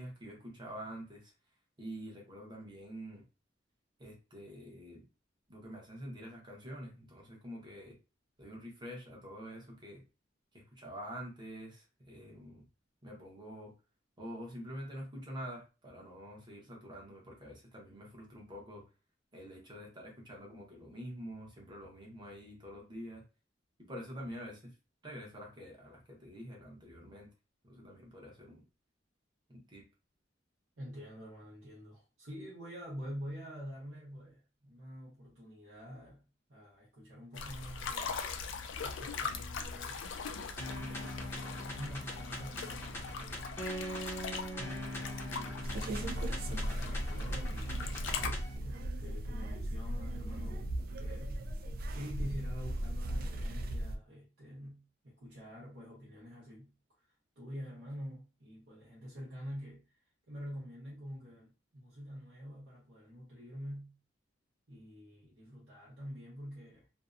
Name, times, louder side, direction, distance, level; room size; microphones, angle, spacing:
voice 1, 0.0-1.3 1.8-3.2 4.0-5.0 5.5-7.9 8.4-10.0 10.5-12.7 13.0-13.7 14.2-18.8 19.3-23.2 23.8-24.7 25.0-27.3 27.6-28.6 29.5-29.8, equal, 25° right, 0.9 m, -47 dB
voice 2, 30.8-36.2 36.5-38.2 38.8-40.1 40.8-43.5 44.6-51.5 51.9-56.7 57.0-57.1 57.4-60.0 60.3-64.0 64.7-66.9, equal, 75° right, 0.9 m, -47 dB
sound 1, 37.3-48.3, left 5 dB, 80° left, 0.4 m, -41 dB
sound 2, 40.6-48.6, equal, 15° left, 0.6 m, -42 dB
sound 3, 45.6-54.0, right 1 dB, 50° right, 0.4 m, -37 dB
2.7 x 2.1 x 2.4 m
head